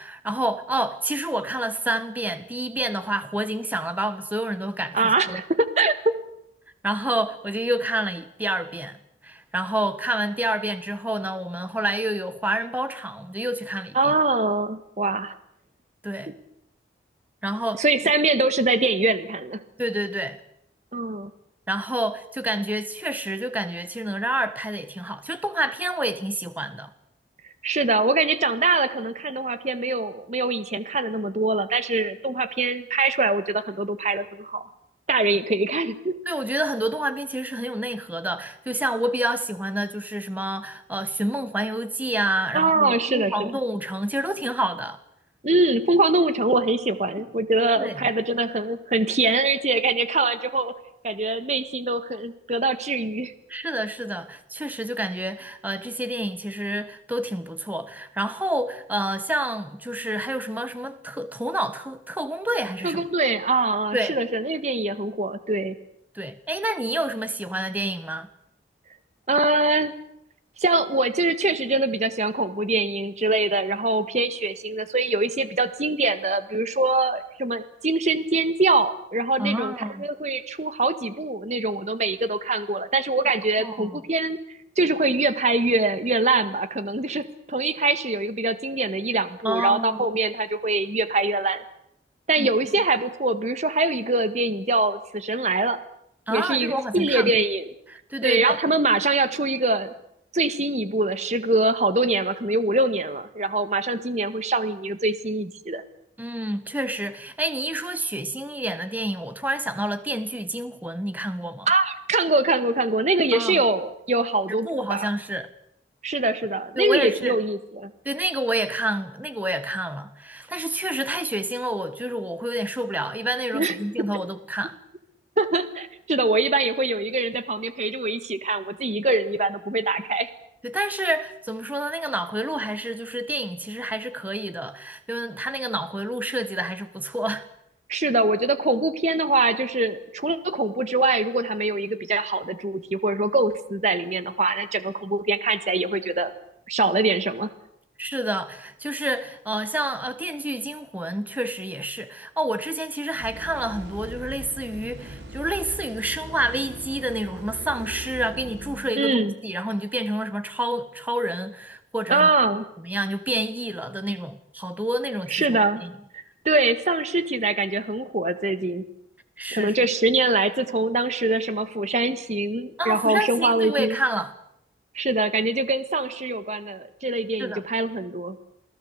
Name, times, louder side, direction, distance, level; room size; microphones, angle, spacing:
voice 1, 0.0-5.4 6.8-9.0 9.2-14.1 16.0-16.3 17.4-17.8 19.8-20.4 21.7-26.9 36.2-45.0 47.8-48.0 53.5-63.0 63.9-64.2 66.1-68.3 79.4-80.1 83.6-84.0 89.4-90.0 92.4-92.5 96.3-97.3 97.9-98.6 106.2-111.7 113.3-113.6 114.5-115.5 116.8-117.4 118.0-124.8 130.6-137.5 148.0-165.9 169.4-169.8 172.8-174.3 177.4-177.6, right 1 dB, 10° right, 1.5 m, -28 dB
voice 2, 4.9-6.1 13.9-15.3 16.3-16.4 17.7-19.6 20.9-21.3 27.6-34.7 35.1-36.2 42.5-43.5 45.4-50.7 51.0-53.3 62.8-65.8 69.3-69.9 70.6-84.4 84.8-91.6 92.3-95.8 96.3-97.7 98.2-99.9 100.3-105.8 111.7-115.1 116.0-117.9 123.5-123.7 125.4-130.3 137.9-146.3 146.7-147.5 159.0-159.3 162.1-162.7 165.3-165.8 166.1-168.8 169.5-174.0 174.9-178.4, right 2 dB, 40° right, 1.7 m, -23 dB
sound 1, 153.2-158.9, right 1 dB, 85° right, 4.0 m, -40 dB
28.5 x 18.5 x 8.1 m
head